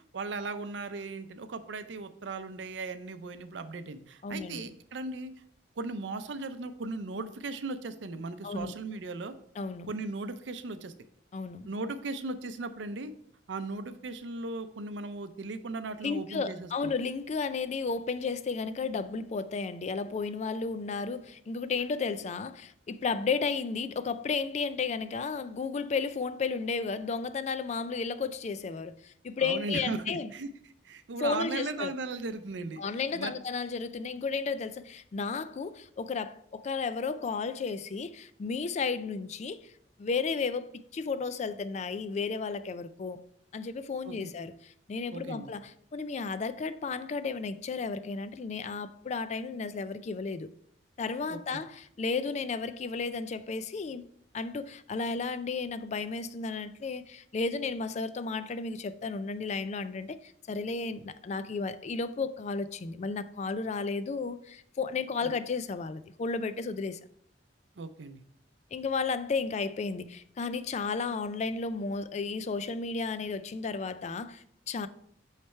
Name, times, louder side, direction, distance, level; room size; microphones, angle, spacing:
voice 1, 0.0-5.3 5.8-9.4 9.9-10.9 11.6-13.1 13.5-16.9 29.4-30.5 30.8-32.8 33.1-33.3 44.0-44.3 45.1-45.5 51.3-51.6 65.2-65.3 67.8-68.2, right 3 dB, 70° right, 0.5 m, -37 dB
voice 2, 4.2-4.7 8.4-8.8 9.6-9.9 11.3-11.7 16.0-30.3 31.2-31.9 32.8-39.7 40.0-43.2 43.5-50.5 51.0-54.1 54.3-67.0 68.7-74.9, left 4 dB, 35° left, 0.3 m, -33 dB
8.6 x 3.3 x 4.4 m
head